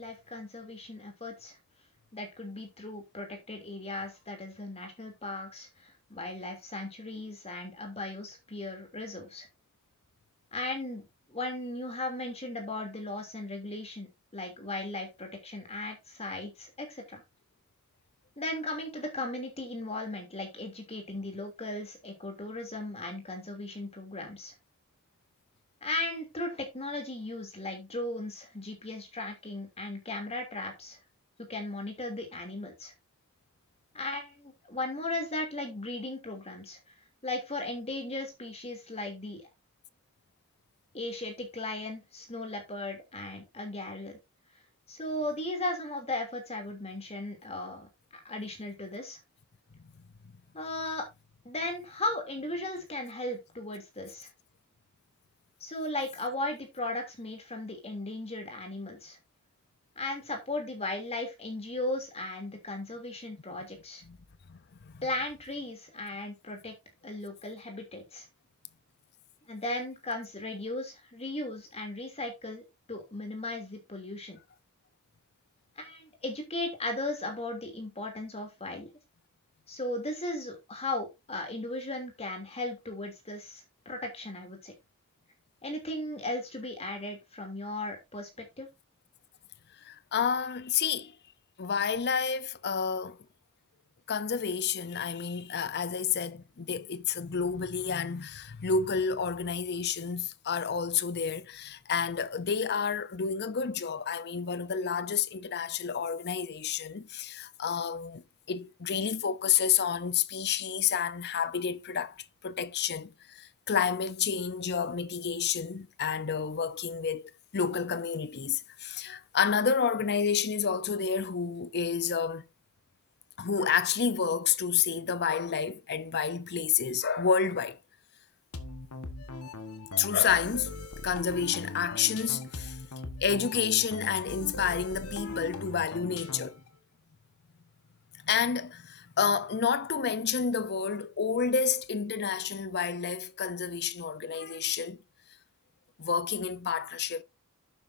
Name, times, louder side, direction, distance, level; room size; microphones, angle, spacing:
voice 1, 0.0-1.5 2.1-9.5 10.5-17.2 18.4-24.5 25.8-31.0 31.5-32.9 33.9-36.8 37.2-39.5 40.9-44.2 44.9-49.2 50.5-51.1 51.4-54.3 55.6-59.2 60.0-64.0 65.0-66.7 67.0-68.2 69.5-72.6 72.9-74.4 75.8-78.9 79.7-84.7 85.6-88.7, left 2 dB, 30° left, 3.0 m, -37 dB
voice 2, 89.8-91.2 91.6-93.2 94.1-108.2 108.5-122.5 123.4-127.8 130.0-130.7 131.0-132.8 133.2-136.6 138.2-145.0 146.0-147.2, left 7 dB, 50° left, 0.7 m, -29 dB
sound 1, 128.5-136.7, left 3 dB, 90° left, 1.4 m, -40 dB
11.5 x 8.7 x 2.7 m
head